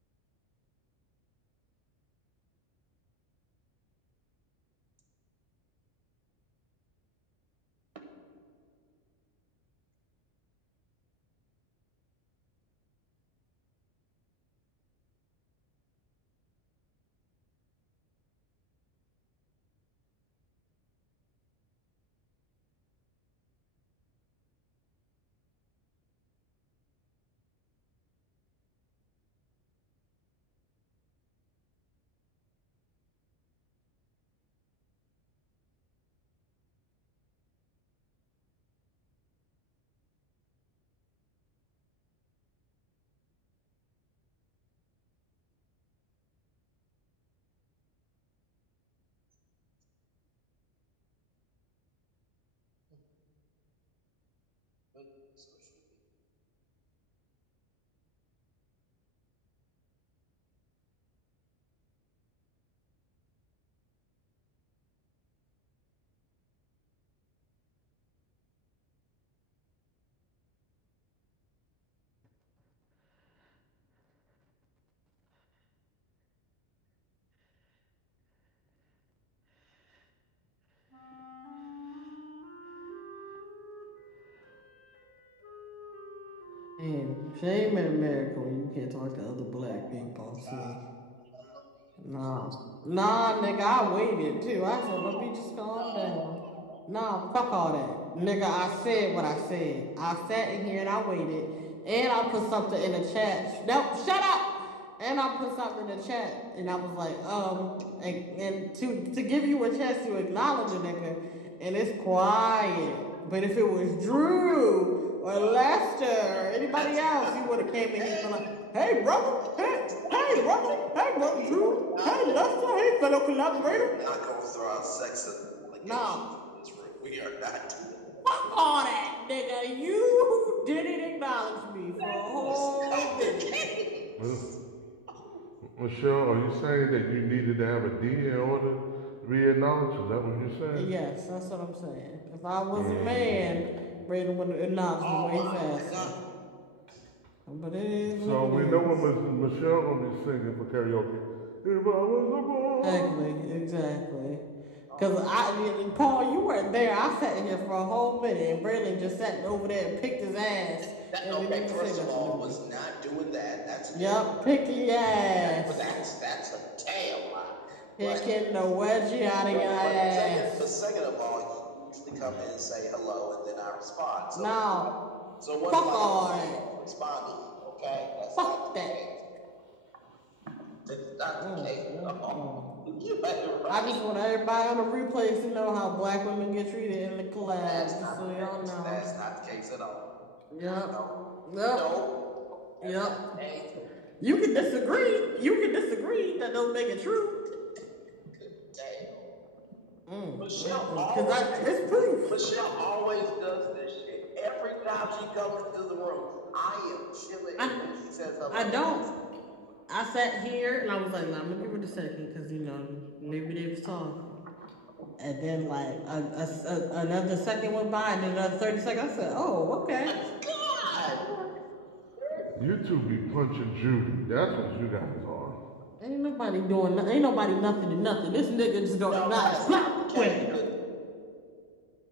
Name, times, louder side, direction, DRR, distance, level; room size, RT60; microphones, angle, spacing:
Wind instrument woodwind instrument, 80.9-89.0, left 1 dB, 55° left, 1.5 m, -48 dB
voice 1, 86.8-90.8 92.0-92.6 92.8-96.4 96.9-107.7 108.0-114.9 115.2-118.4 118.7-119.8 120.1-121.8 122.1-123.9 125.8-126.2 128.2-133.5 140.7-143.6 144.1-146.1 147.5-148.9 152.8-154.4 155.0-162.5 163.9-165.6 168.0-170.4 174.4-174.8 175.7-176.6 178.4-178.5 178.7-178.9 181.4-181.7 181.9-182.6 183.7-187.9 188.2-189.0 190.5-190.9 191.5-191.8 192.8-193.1 194.2-197.3 200.1-202.2 207.6-207.8 208.5-209.0 209.9-214.1 215.2-220.1 221.3-221.5 226.0-229.8 230.1-230.4, equal, ahead, 3 dB, 0.5 m, -29 dB
voice 2, 89.7-90.9 91.3-91.7 92.2-92.4 94.7-95.3 95.7-96.2 96.4-96.8 97.5-97.8 99.5-99.6 99.9-100.8 101.1-101.4 101.9-102.0 102.5-102.7 106.0-106.1 107.7-108.0 108.5-108.6 115.3-116.5 116.7-117.7 118.0-118.5 119.6-120.8 121.3-122.5 123.5-126.2 126.5-128.6 132.0-134.6 135.1-135.4 145.0-146.2 146.9-147.1 150.6-150.7 154.9-155.3 161.1-164.5 165.4-168.2 169.5-175.0 175.4-178.6 178.9-179.1 180.5-184.0 187.5-190.0 190.9-191.2 191.8-192.0 192.8-193.8 197.8-197.9 198.4-199.3 200.3-201.7 202.3-206.2 206.5-208.8 211.6-211.9 213.2-213.5 215.0-215.6 216.2-216.3 217.1-217.2 218.4-218.5 218.9-219.0 219.3-221.3 222.2-222.7 228.3-228.4 229.1-230.7, right 1 dB, 30° right, 3 dB, 1.0 m, -35 dB
voice 3, 134.2-134.5 135.8-140.9 142.7-143.5 148.2-151.2 151.6-153.2 172.1-172.3 222.6-225.6, right 5 dB, 55° right, 5 dB, 0.5 m, -28 dB
10.5 x 5.7 x 6.1 m, 2.1 s
omnidirectional pair, 1.3 m